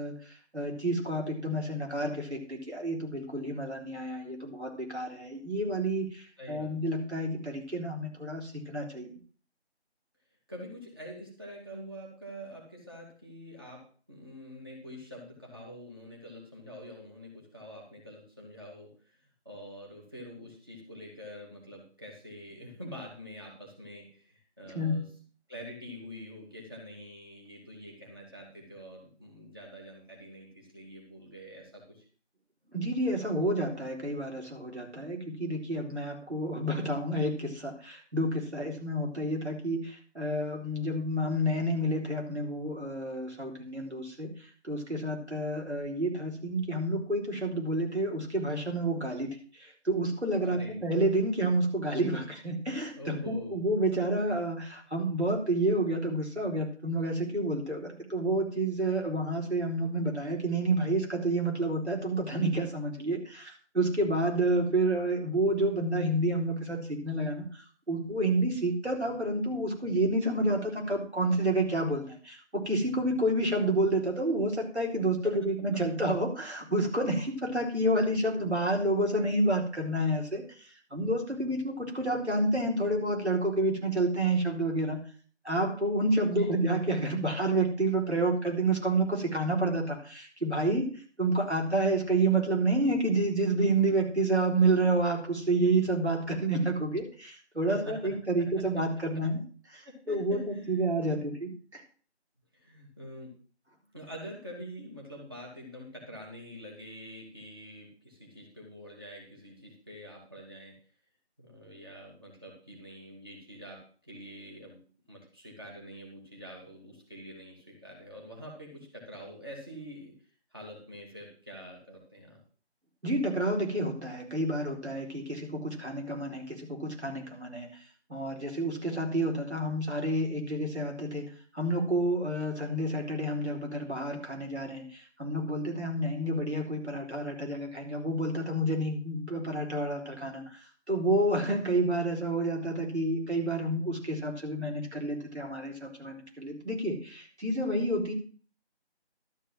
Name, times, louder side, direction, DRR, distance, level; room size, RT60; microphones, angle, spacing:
voice 1, 0.0-9.1 24.7-25.0 32.7-85.0 85.4-90.9 91.2-99.4 99.7-101.8 123.0-127.7 128.1-148.1, right 1 dB, 75° right, 0 dB, 4.2 m, -29 dB
voice 2, 6.4-6.7 10.5-19.2 19.4-25.0 25.5-32.0 50.4-50.8 53.0-53.6 75.2-75.3 86.4-86.5 97.7-98.1 98.8-98.9 99.8-100.8 101.0-101.3 102.5-103.3 103.9-110.7 111.4-114.8 115.1-120.1 120.5-122.4, equal, 20° right, -3 dB, 2.5 m, -46 dB
12.5 x 5.2 x 7.5 m, 0.41 s
figure-of-eight pair, 175°, 34 cm